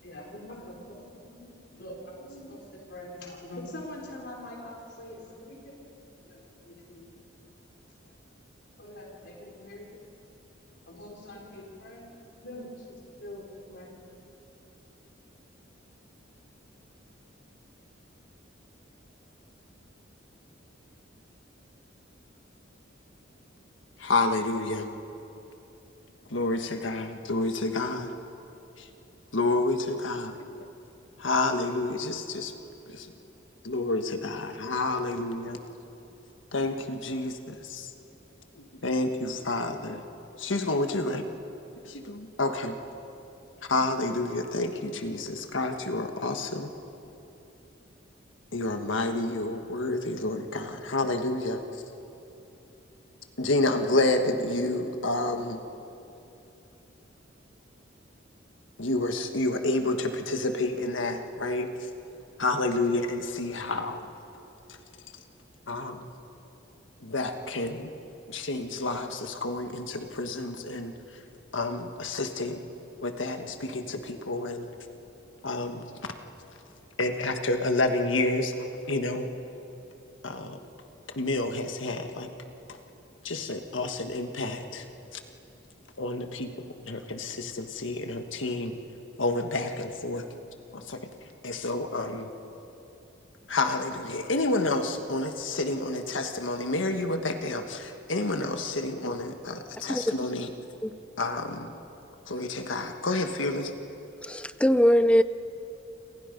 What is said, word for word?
Can someone turn my mic off so you can speak it? Okay, take it from here. I'm focused on people first. No, she's still right. Hallelujah. Glory to God. Glory to God. Glory to God. Hallelujah. Just, just, just glory to God. Hallelujah. Thank you, Jesus. Thank you, Father. She's going with you, right? She doing. Okay. Hallelujah. Thank you, Jesus. God, you are awesome. You are mighty. You are worthy, Lord God. Hallelujah. Gina, I'm glad that you um, you were you were able to participate in that, right? Hallelujah, and see how um, that can change lives. That's going into the prisons and um, assisting with that, speaking to people, and um, and after eleven years, you know, uh, Camille has had like. Just an awesome impact on the people, and her consistency and her team going back and forth. One second. And so, um, hallelujah. Anyone else on it sitting on a testimony? Mary, you were back down. Anyone else sitting on a, uh, a testimony? Um, glory to God. Go ahead, Fearless. Good morning.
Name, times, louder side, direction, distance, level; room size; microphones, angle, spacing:
voice 1, 0.0-5.8 6.3-7.1 8.8-10.0 10.9-12.1 12.4-13.9, left 1 dB, 60° left, 3.8 m, -44 dB
voice 2, 24.0-24.9 26.3-28.1 28.8-28.9 29.3-30.5 31.2-32.5 32.9-33.1 33.6-35.6 36.5-37.9 38.5-40.0 40.4-41.3 41.8-42.8 43.7-46.7 48.5-51.6 53.4-55.6 58.8-61.9 62.4-64.1 64.7-64.8 65.7-66.1 67.0-67.9 68.3-71.2 71.5-72.6 73.0-74.7 75.4-75.9 77.0-79.3 80.2-80.6 81.1-82.3 83.2-84.8 85.1-85.2 86.0-86.5 86.8-88.8 89.2-90.3 90.7-92.3 93.5-100.5 101.2-101.7 102.3-103.7, left 2 dB, 85° left, 1.6 m, -29 dB
voice 3, 104.2-105.2, equal, 5° left, 0.5 m, -21 dB
29.0 x 27.0 x 5.3 m
head